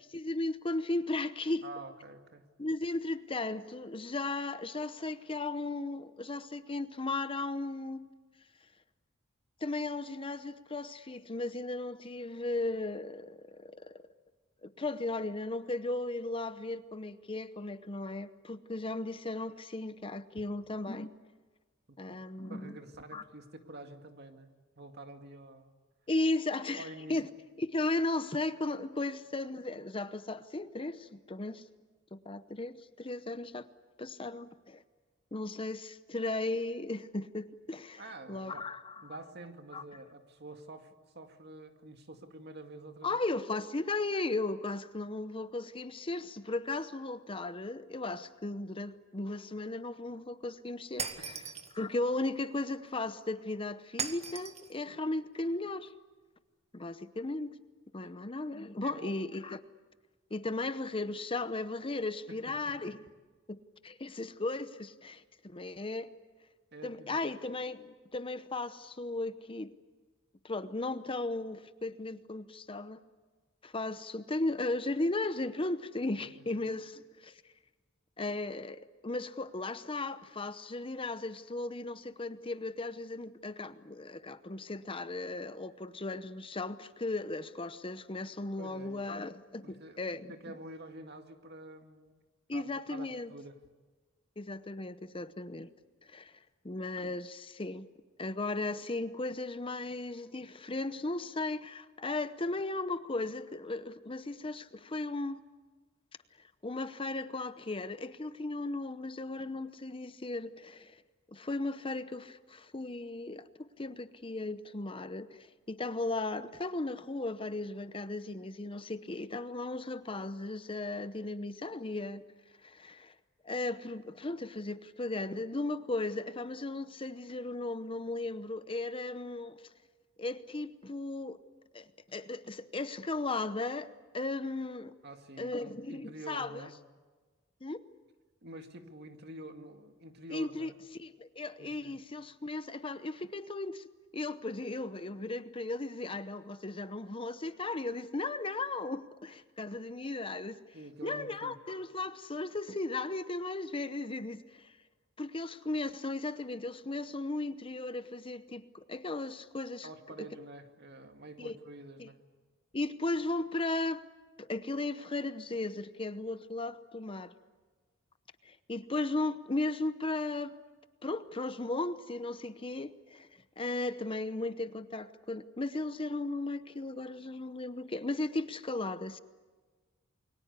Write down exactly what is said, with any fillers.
precisamente quando vim para aqui. Ah, ok, ok. Mas entretanto, já, já sei que há um, já sei que em Tomar há um, também há um ginásio de CrossFit, mas ainda não tive, pronto, olha, ainda não calhou ir lá ver como é que é, como é que não é, porque já me disseram que sim, que há aqui um também. Um... Para regressar é preciso ter coragem também, não é? Voltar ali ao... Exatamente. Então eu não sei com, com estes anos, já passaram, sim, três, pelo menos estou cá há três, três anos já passaram. Não sei se terei ah, logo. Dá sempre, mas a, a pessoa sofre, sofre como se fosse a primeira vez outra vez. Ah, eu faço ideia, eu quase que não vou conseguir mexer. Se por acaso voltar, eu acho que durante uma semana não vou, vou conseguir mexer. Porque eu a única coisa que faço de atividade física é realmente caminhar, basicamente, não é mais nada. Bom, e, e, e também varrer o chão, não é varrer, aspirar, e essas coisas, isso também é... é também, ah, e também, também faço aqui, pronto, não tão frequentemente como gostava, faço, tenho a jardinagem, pronto, porque tenho imenso... É, mas lá está, faço jardinagem, estou ali não sei quanto tempo, eu até às vezes acabo, acabo por me sentar uh, ou pôr de joelhos no chão, porque as costas começam logo é, a... É, é que é bom ir ao ginásio para... Exatamente, para exatamente, exatamente. Mas sim, agora assim, coisas mais diferentes, não sei. Uh, também há uma coisa, que, mas isso acho que foi um... uma feira qualquer, aquilo tinha um nome, mas agora não te sei dizer. Foi uma feira que eu fui há pouco tempo aqui em Tomar e estava lá, estavam na rua várias bancadazinhas e não sei o quê, e estavam lá uns rapazes a dinamizar e a, a, pronto, a fazer propaganda de uma coisa, epá, mas eu não te sei dizer o nome, não me lembro, era, é tipo, é escalada. Um, ah, sim, uh, interior, sabes? É? Hum? Mas tipo interior, no, interior Interi- é? Sim, é, é isso, eles começam, epá, eu fiquei tão interessada, eu, eu, eu virei para ele e dizia, ai não, vocês já não vão aceitar, e eu disse, não, não, por causa da minha idade, eu disse, sim, não, não, não, temos lá pessoas da cidade e até mais velhas, e eu disse, porque eles começam, exatamente, eles começam no interior a fazer tipo, aquelas coisas... Aquelas paredes, que, né? É, meio construídas, né? E depois vão para, aquilo é a Ferreira do Zezer, que é do outro lado do mar. E depois vão mesmo para, pronto, para os montes e não sei o quê. Uh, também muito em contacto com... Mas eles eram numa aquilo, agora já não me lembro o quê. Mas é tipo escalada.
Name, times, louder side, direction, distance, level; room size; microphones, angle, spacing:
voice 1, 0.1-1.6 2.6-8.1 9.6-14.0 14.6-21.1 22.0-22.8 23.1-23.2 26.1-27.3 27.6-31.6 32.1-33.7 34.0-34.8 35.3-38.0 38.3-39.0 39.7-39.8 43.0-51.4 51.7-55.9 56.7-57.6 57.9-59.6 60.3-63.0 63.5-66.1 66.8-69.7 70.4-73.0 73.6-77.4 78.2-90.3 92.5-93.3 94.4-95.7 96.1-96.4 96.6-97.9 98.2-105.4 106.6-111.0 111.3-113.4 113.8-122.2 122.6-123.1 123.4-129.6 130.2-131.4 131.7-134.9 135.4-136.6 137.6-137.8 140.3-143.9 144.1-150.6 151.0-154.7 155.2-159.9 161.4-161.6 162.0-162.1 162.7-164.0 164.4-167.3 168.4-170.6 171.0-173.3 173.6-179.2, left 2 dB, 25° left, 0.8 m, -36 dB
voice 2, 1.6-2.4 21.9-22.2 22.5-25.7 26.8-27.2 38.0-38.6 39.0-43.2 51.2-51.6 58.0-58.2 58.8-59.1 62.3-63.0 66.7-67.3 76.1-76.7 88.6-89.1 89.6-92.2 92.5-93.7 135.0-136.8 138.4-140.8 141.6-142.0 150.7-151.6 159.8-162.2, right 2 dB, 55° right, 2.2 m, -48 dB
Shatter, 51.0-51.8 54.0-54.7, right 5 dB, 35° right, 1.9 m, -38 dB
29.0 x 22.5 x 8.3 m
head